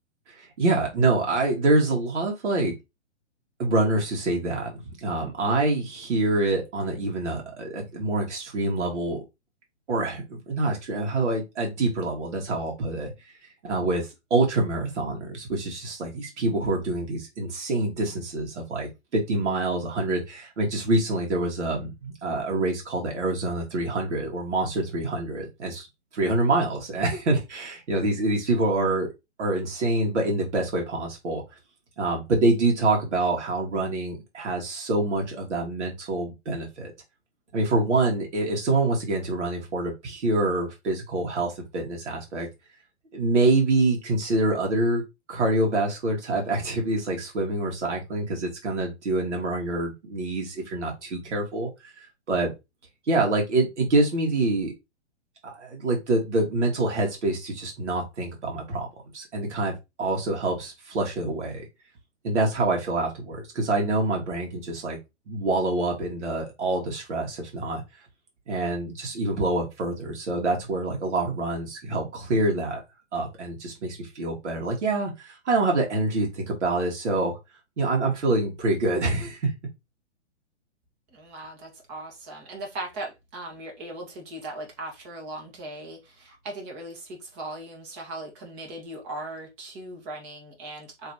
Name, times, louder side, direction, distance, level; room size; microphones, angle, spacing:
voice 1, 0.3-2.7 3.6-9.2 9.9-13.1 13.6-25.9 26.1-29.1 29.4-31.4 32.0-36.9 37.5-42.5 43.1-51.9 52.3-52.5 53.1-54.7 55.4-58.9 59.1-61.6 62.2-65.0 65.3-67.8 68.5-72.8 73.1-77.4 77.8-79.5, right 2 dB, 70° right, 1.7 m, -26 dB
voice 2, 81.1-91.1, right 2 dB, 25° right, 1.7 m, -38 dB
4.5 x 3.2 x 2.8 m
hypercardioid pair, 135°, 36 cm